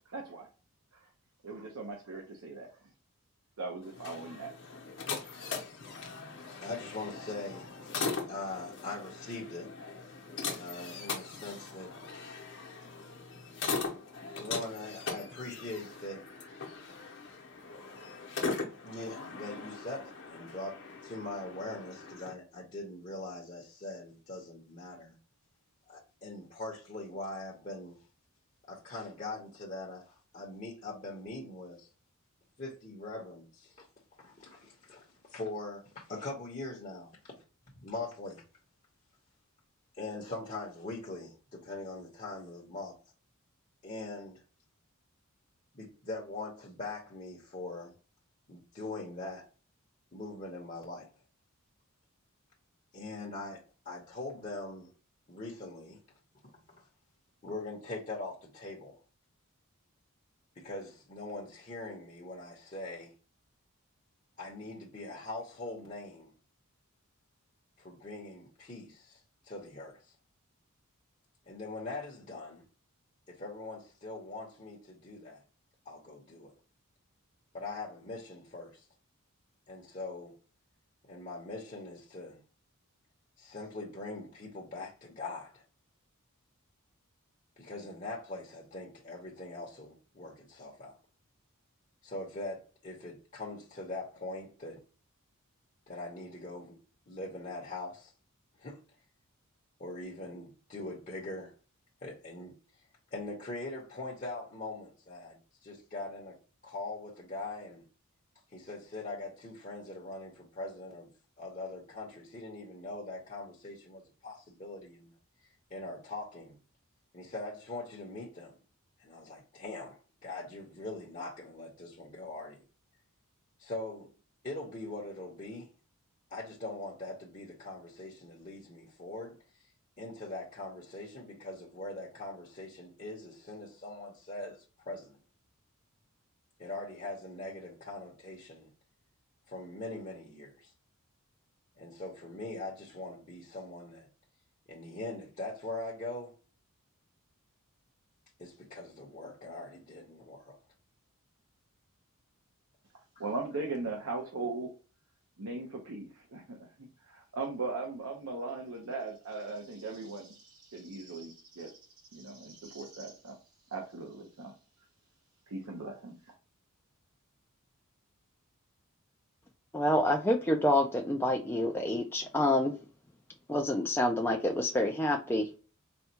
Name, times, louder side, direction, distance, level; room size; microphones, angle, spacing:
voice 1, 0.1-0.5 0.9-1.0 1.4-2.7 3.6-4.5 153.2-154.7 155.4-161.8 162.1-163.4 163.7-164.5 165.5-166.3, right 3 dB, 75° right, 0.8 m, -39 dB
sound 1, 3.8-22.3, left 4 dB, 55° left, 0.9 m, -40 dB
voice 2, 6.5-7.7 8.3-9.7 10.5-11.9 14.3-16.3 18.8-25.2 25.9-28.0 28.7-31.9 32.6-33.9 34.2-37.4 37.8-38.4 40.0-43.0 43.8-44.4 45.7-47.9 48.5-49.5 50.1-51.1 52.9-54.9 55.3-56.0 56.4-56.8 57.4-59.0 60.5-63.1 64.4-66.3 67.8-70.1 71.5-72.6 73.3-75.4 75.8-76.5 77.5-78.8 79.7-80.4 81.0-82.4 83.4-85.6 87.6-91.0 92.0-94.8 95.9-96.8 97.1-98.1 98.6-98.8 99.8-101.5 102.0-102.6 103.1-106.4 106.6-107.8 108.5-111.1 111.4-115.1 115.7-116.6 117.1-118.5 119.0-122.7 123.6-124.1 124.4-125.7 126.3-129.4 130.0-135.2 136.6-138.7 139.5-140.7 141.8-144.1 144.7-146.3 148.4-150.6 153.2-153.3, left 2 dB, 35° left, 0.8 m, -42 dB
voice 3, 169.7-172.7 173.5-175.5, left 1 dB, 10° left, 0.3 m, -28 dB
4.3 x 2.3 x 2.8 m
head